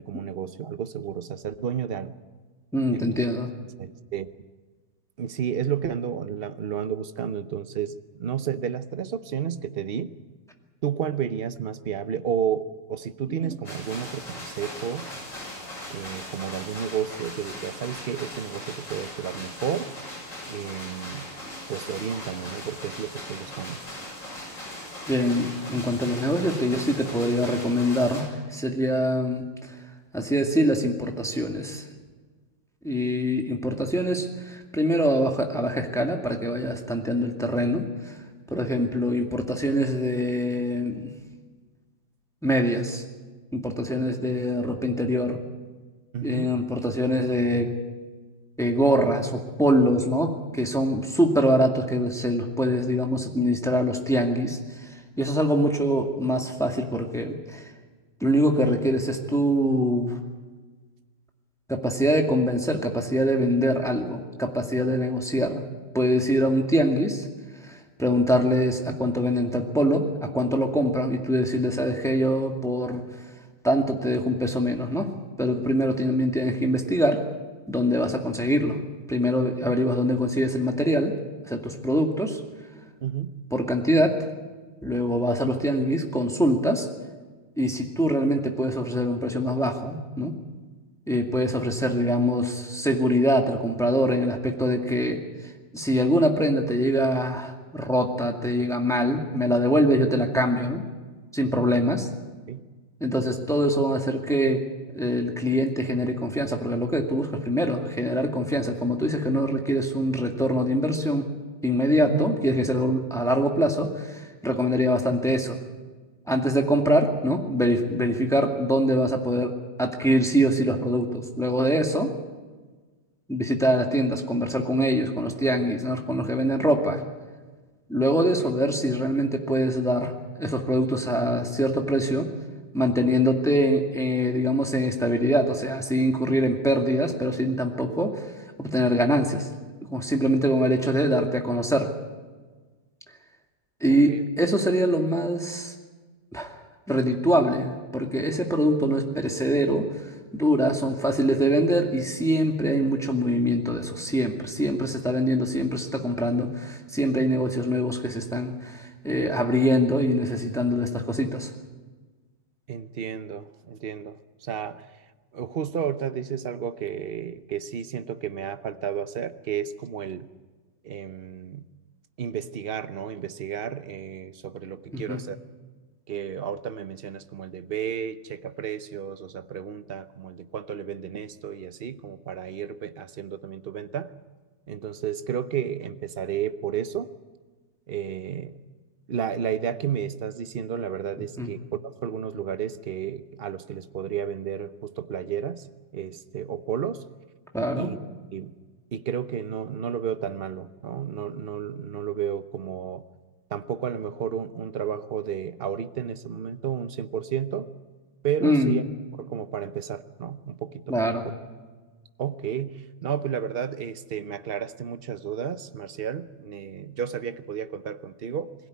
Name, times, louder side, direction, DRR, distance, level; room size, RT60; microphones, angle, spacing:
voice 1, 0.0-2.1 2.9-3.1 3.8-4.3 5.2-10.1 10.8-15.1 15.9-19.9 20.5-21.3 21.7-23.8 46.1-46.5 83.0-83.4 102.5-102.6 112.0-112.3 144.1-144.2 162.7-164.8 165.3-170.3 170.8-171.7 172.2-175.4 176.1-184.1 184.7-187.1 187.9-188.6 189.1-195.6 195.9-197.0 197.8-198.0 198.3-198.5 198.9-203.0 203.5-207.7 208.2-208.8 209.2-211.0 212.2-218.5, right 8 dB, 50° right, 12 dB, 0.7 m, -32 dB
voice 2, 2.7-3.5 13.4-13.5 25.1-29.7 30.1-31.8 32.8-38.1 38.5-41.1 42.4-43.0 43.5-45.4 46.2-47.7 48.6-57.7 58.2-60.2 61.7-65.6 65.9-67.3 67.7-73.0 73.6-75.1 75.4-77.2 77.7-78.8 79.1-81.1 81.4-82.4 83.5-84.3 84.8-86.9 87.6-90.4 91.1-95.2 95.7-100.8 101.3-102.1 103.0-104.7 104.9-111.3 111.6-115.6 116.3-122.1 123.3-127.0 127.9-130.1 130.4-132.3 132.7-138.3 138.6-139.5 139.9-141.9 143.8-145.7 146.3-146.6 146.9-149.9 150.3-161.5 174.9-175.2 191.4-191.5 197.5-197.9 208.4-208.8 210.9-211.2, equal, ahead, 2 dB, 2.1 m, -24 dB
sound 1, 13.6-28.2, left 1 dB, 80° left, 7.9 m, -39 dB
22.0 x 16.5 x 9.6 m, 1.3 s
omnidirectional pair, 2.0 m